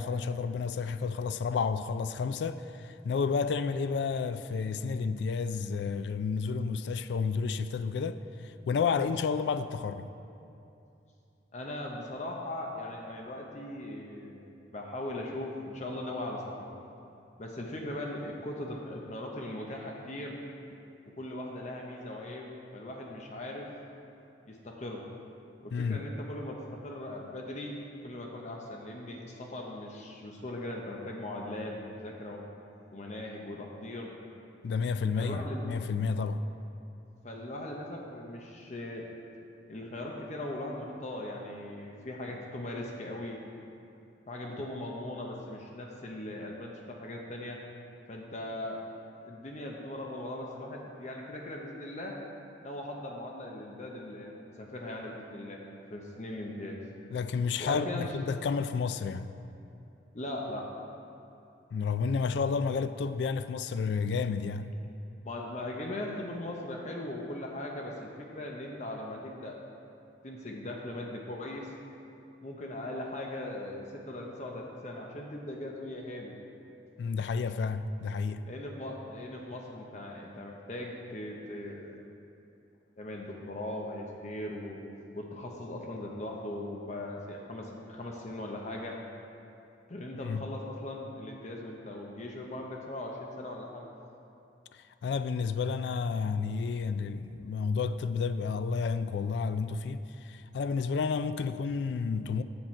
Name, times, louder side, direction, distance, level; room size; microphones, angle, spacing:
voice 1, 0.0-10.1 25.7-26.0 34.6-36.4 57.1-59.3 61.7-64.7 77.0-78.4 90.2-90.4 94.7-102.4, left 5 dB, 70° left, 0.3 m, -31 dB
voice 2, 11.5-14.4 14.7-16.7 17.4-20.4 21.1-23.7 24.5-25.0 25.6-26.6 26.8-27.8 28.0-32.4 32.9-34.1 35.1-35.6 37.2-39.1 39.7-43.4 44.3-47.6 48.1-48.8 49.2-52.1 52.6-55.6 55.9-56.8 57.6-58.1 60.1-60.7 65.2-69.6 70.2-71.7 72.4-76.3 78.4-81.9 83.0-84.8 85.1-89.0 89.9-93.8, left 1 dB, 40° left, 0.8 m, -39 dB
8.7 x 7.6 x 4.4 m
head